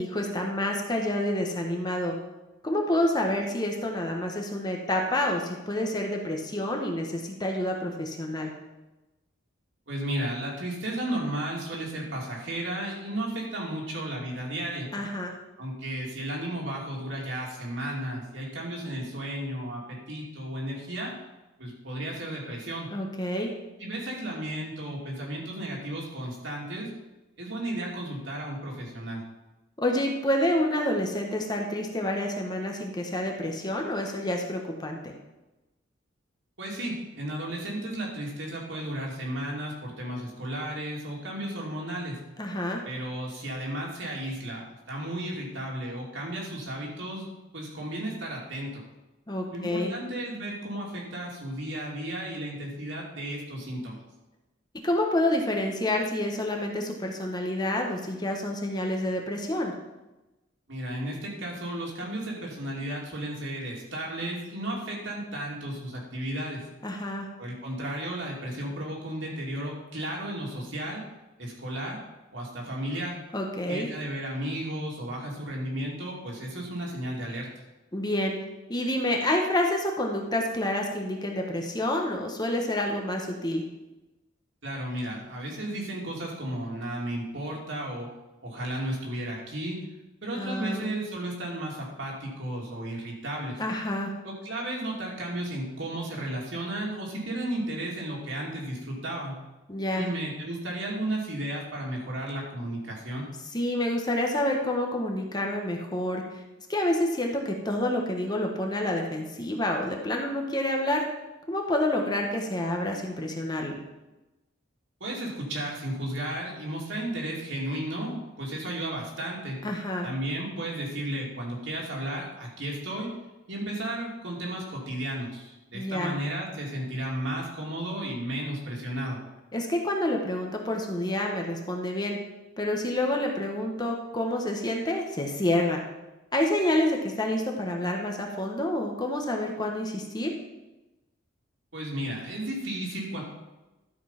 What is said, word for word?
Mi hijo está más callado y desanimado. ¿Cómo puedo saber si esto nada más es una etapa o si puede ser depresión y necesita ayuda profesional? Pues mira, la tristeza normal suele ser pasajera y no afecta mucho la vida diaria. Ajá, Aunque si el ánimo bajo dura ya semanas y hay cambios en el sueño, apetito o energía, pues podría ser depresión. ok. Si ves aislamiento o pensamientos negativos constantes, es buena idea consultar a un profesional. Oye, ¿y puede un adolescente estar triste varias semanas sin que sea depresión o eso ya es preocupante? Pues sí, en adolescentes la tristeza puede durar semanas por temas escolares o cambios hormonales, Ajá, pero si además se aísla, está muy irritable o cambia sus hábitos, pues conviene estar atento. Lo ok. importante es ver cómo afecta a su día a día y la intensidad de estos síntomas. ¿Y cómo puedo diferenciar si es solamente su personalidad o si ya son señales de depresión? Mira, en este caso los cambios de personalidad suelen ser estables y no afectan tanto sus actividades. Ajá, Por el contrario, la depresión provoca un deterioro claro en lo social, escolar o hasta familiar. ok. Si deja de ver amigos o baja su rendimiento, pues eso es una señal de alerta. Bien. Y dime, ¿hay frases o conductas claras que indiquen depresión o suele ser algo más sutil? Claro, mira, a veces dicen cosas como nada me importa o ojalá no estuviera aquí, pero otras Ah, veces solo están más apáticos o irritables. ajá. Lo clave es notar cambios en cómo se relacionan o si pierden interés en lo que antes disfrutaban. Ya. Dime, ¿te gustaría algunas ideas para mejorar la comunicación? Sí, me gustaría saber cómo comunicarme mejor. Es que a veces siento que todo lo que digo lo pone a la defensiva o de plano no quiere hablar. ¿Cómo puedo lograr que se abra sin presionarlo? Puedes escuchar sin juzgar y mostrar interés genuino, pues eso ayuda bastante. Ajá, También puedes decirle cuando quieras hablar, aquí estoy, y empezar con temas cotidianos. De esta ya. manera se sentirá más cómodo y menos presionado. Es que cuando le pregunto por su día me responde bien, pero si luego le pregunto cómo se siente, se cierra. ¿Hay señales de que está listo para hablar más a fondo o cómo saber cuándo insistir? Pues mira, es difícil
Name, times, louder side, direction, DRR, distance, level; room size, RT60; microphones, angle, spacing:
voice 1, 0.0-2.1 2.6-8.5 14.9-15.3 22.9-23.5 29.8-35.1 42.4-42.8 49.3-49.9 54.8-59.7 66.8-67.3 73.3-73.9 77.9-78.3 78.7-83.6 90.3-90.9 93.6-94.1 99.7-100.1 103.5-106.2 106.7-111.0 111.5-113.8 119.6-120.1 125.7-126.1 129.5-132.2 132.6-135.8 136.3-140.3, left 1 dB, 20° left, 1 dB, 1.2 m, -28 dB
voice 2, 9.9-14.9 15.6-21.1 21.6-22.9 23.8-26.9 27.4-29.2 36.6-42.2 42.8-47.3 47.5-48.8 49.5-53.9 60.7-66.6 67.4-71.0 71.4-72.0 72.3-73.2 73.7-77.5 84.6-88.1 88.4-89.8 90.2-93.6 94.2-99.3 100.0-103.2 115.0-119.6 120.0-123.1 123.5-129.2 141.7-143.2, right 1 dB, 65° right, -3 dB, 3.0 m, -34 dB
12.5 x 5.4 x 5.8 m, 1.0 s
head